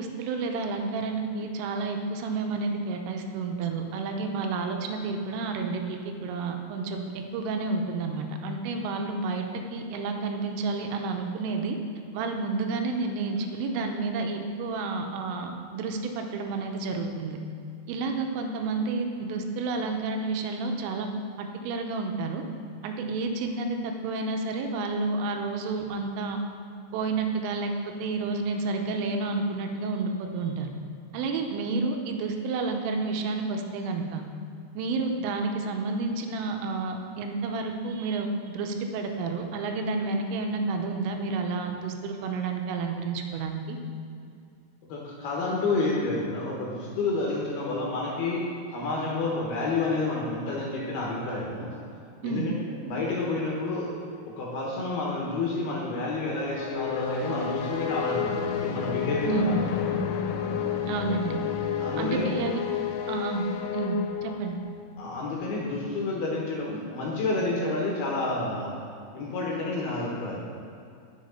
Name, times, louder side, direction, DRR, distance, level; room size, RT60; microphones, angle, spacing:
voice 1, 0.0-9.5 9.7-11.8 12.1-17.4 17.9-21.1 21.4-22.4 22.8-26.4 26.9-30.7 31.1-34.2 34.8-43.8 52.2-52.5 59.3-59.5 60.9-61.4 62.0-62.6 63.1-64.6, right 3 dB, 85° right, 4 dB, 3.3 m, -30 dB
voice 2, 44.9-48.4 48.7-51.7 52.2-52.5 52.8-53.9 54.3-59.5 59.9-60.0 61.8-62.3 65.0-68.7 69.1-70.5, left 3 dB, 70° left, -4 dB, 2.7 m, -29 dB
sound 1, 56.4-64.9, left 8 dB, 85° left, 3.0 m, -31 dB
10.5 x 7.0 x 5.4 m, 2.4 s
omnidirectional pair, 5.7 m